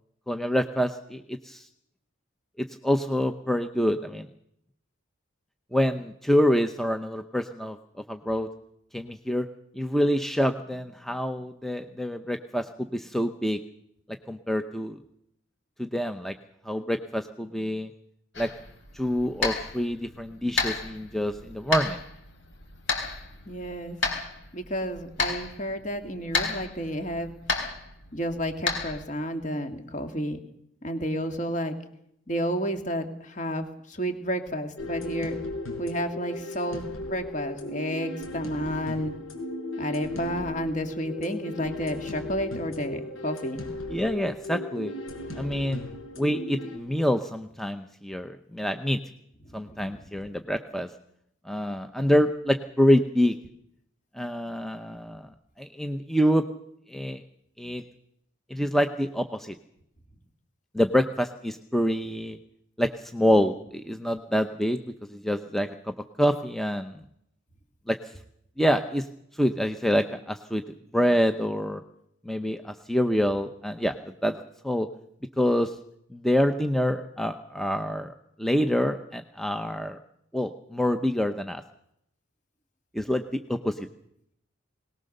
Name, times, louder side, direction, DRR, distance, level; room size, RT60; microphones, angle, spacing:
voice 1, 0.3-1.7 2.6-4.3 5.7-7.8 8.1-8.5 8.9-9.5 9.7-13.6 14.1-15.0 15.8-16.4 16.6-17.9 18.4-18.5 18.9-22.0 43.9-44.9 45.4-45.9 46.2-49.0 49.5-50.9 51.4-53.3 54.1-55.3 55.6-56.4 56.9-57.2 57.6-57.8 58.5-59.6 60.7-62.4 62.8-67.0 67.9-68.1 68.6-69.1 69.3-70.6 70.9-71.8 72.2-74.0 74.2-74.9 75.4-75.8 76.1-80.0 80.3-81.6 82.9-83.9, equal, ahead, 7 dB, 0.7 m, -26 dB
sound 1, 18.3-29.0, left 3 dB, 55° left, 4.3 m, -33 dB
voice 2, 23.4-24.0 24.5-27.3 28.1-30.4 30.8-31.7 32.3-35.4 35.8-39.1 39.8-43.6, equal, 35° left, 6 dB, 2.4 m, -31 dB
sound 2, 34.8-46.8, left 2 dB, 75° left, 5.5 m, -36 dB
21.5 x 19.0 x 6.7 m, 0.72 s
head